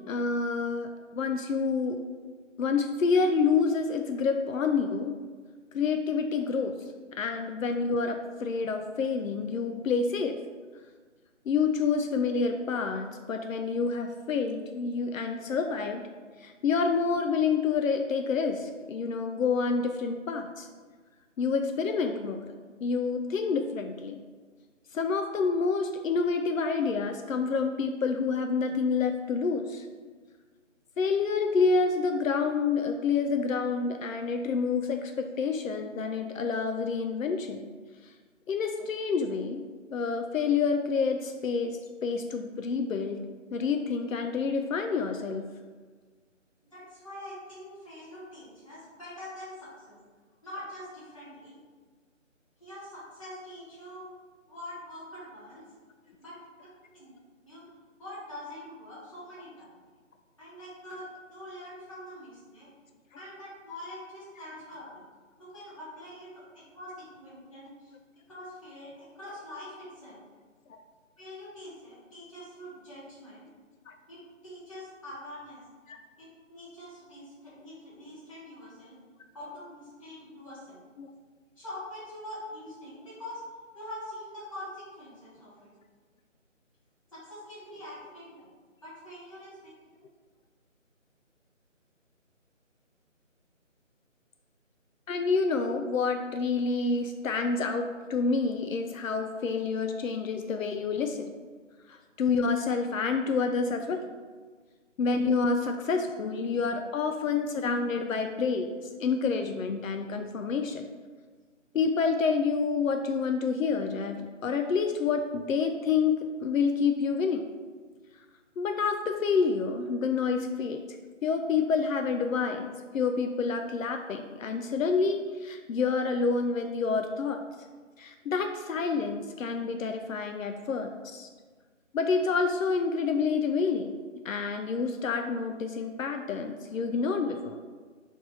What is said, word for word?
Uh, once you once fear loses its grip on you, creativity grows. And when you are afraid of failing, you play safe. You choose familiar paths, but when you have failed you and survived, you're more willing to ri- take a risk, you know, go on different paths. You experiment more, you think differently. Some of the most innovative ideas come from people who have nothing left to lose. Failure clears the ground, uh, clears the ground, and it removes expectations and it allows reinvention. In a strange way, uh, failure creates space, space to rebuild, rethink, and redefine yourself. That's why I think failure teaches better than success, not just differently. Here, success teach you what worked once, but it teach you what doesn't work so many times. And like uh, you learn from the mistake, and that knowledge is transferable. You can apply it across situation, across field, across life itself. Failure teaches teaches you judgment. It teaches awareness. It teaches rest- re- restrain yourself, how to restrain yourself. Sharpens your instinct because you have seen the consequences of it. Success can be accidental, but failure is And you know what really stands out to me is how failure changes the way you listen to yourself and to others as well. When you are successful, you are often surrounded by praise, encouragement, and confirmation. People tell you what you want to hear, and- or at least what they think will keep you winning. But after failure, the noise fades. Few people have advice, few people are clapping, and suddenly you're alone with your thoughts. That silence can be terrifying at first, but it's also incredibly revealing, and you start noticing patterns you ignored before.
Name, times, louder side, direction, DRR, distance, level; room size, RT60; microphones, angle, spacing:
voice 1, 0.1-2.0 2.6-5.1 5.7-6.8 7.1-10.4 11.5-16.0 16.4-20.7 21.4-22.4 22.8-24.2 24.9-29.9 31.0-37.7 38.5-39.6 39.9-43.2 43.5-45.5 70.7-70.8 73.9-74.0 75.9-76.0 81.0-81.1 95.1-101.3 101.9-104.0 105.0-110.9 111.7-117.4 118.6-121.0 121.2-127.4 128.0-131.3 131.9-134.0 134.2-137.6, left 5 dB, 85° left, 5 dB, 0.5 m, -28 dB
voice 2, 46.6-50.0 50.4-51.6 52.6-54.0 54.5-55.6 56.2-56.7 56.9-57.1 57.5-57.6 58.0-59.7 60.4-62.7 63.2-65.0 65.4-67.9 68.3-70.2 71.2-73.5 74.1-75.6 76.2-79.0 79.3-80.8 81.5-83.4 83.7-85.7 87.1-88.5 88.8-90.1 128.2-128.3, left 1 dB, 25° left, -10 dB, 1.4 m, -44 dB
3.3 x 3.2 x 4.1 m, 1.5 s
figure-of-eight pair, 170°, 39 cm